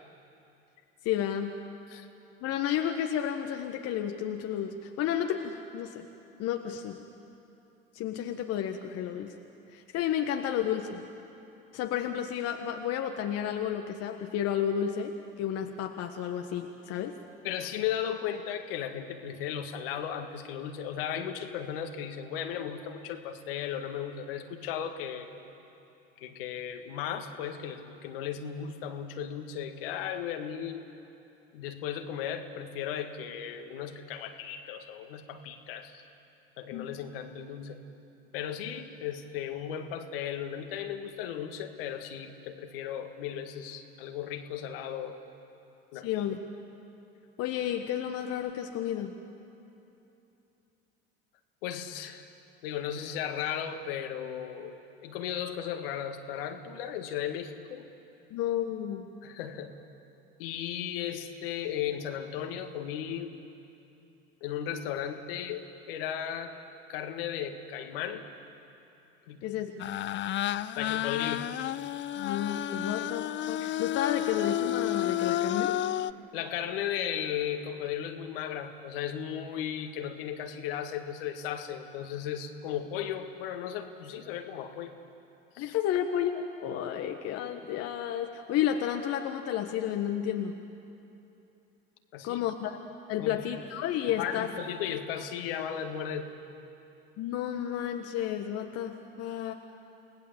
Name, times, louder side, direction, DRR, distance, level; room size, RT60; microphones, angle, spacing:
voice 1, 1.0-1.6 2.4-6.1 6.4-7.0 7.9-9.3 9.7-11.0 11.7-17.2 36.7-36.9 46.0-46.4 47.4-49.1 58.3-59.1 69.4-69.8 72.2-75.8 85.6-90.5 92.2-92.8 93.1-94.5 97.2-99.5, left 10 dB, 55° left, 5 dB, 1.5 m, -31 dB
voice 2, 17.4-25.3 26.2-30.8 31.5-36.0 36.6-37.8 38.3-45.2 45.9-46.2 51.6-52.3 52.6-57.9 59.2-59.7 60.4-63.4 64.4-66.5 66.9-68.3 69.3-69.5 70.8-71.5 76.3-84.9 85.5-85.8 92.1-92.4 93.2-93.4 94.2-96.3, left 9 dB, 70° left, 6 dB, 1.9 m, -36 dB
sound 1, 69.8-76.1, left 13 dB, 40° left, 0.6 m, -31 dB
29.5 x 18.5 x 7.4 m, 2.9 s
hypercardioid pair, 65°, 29 cm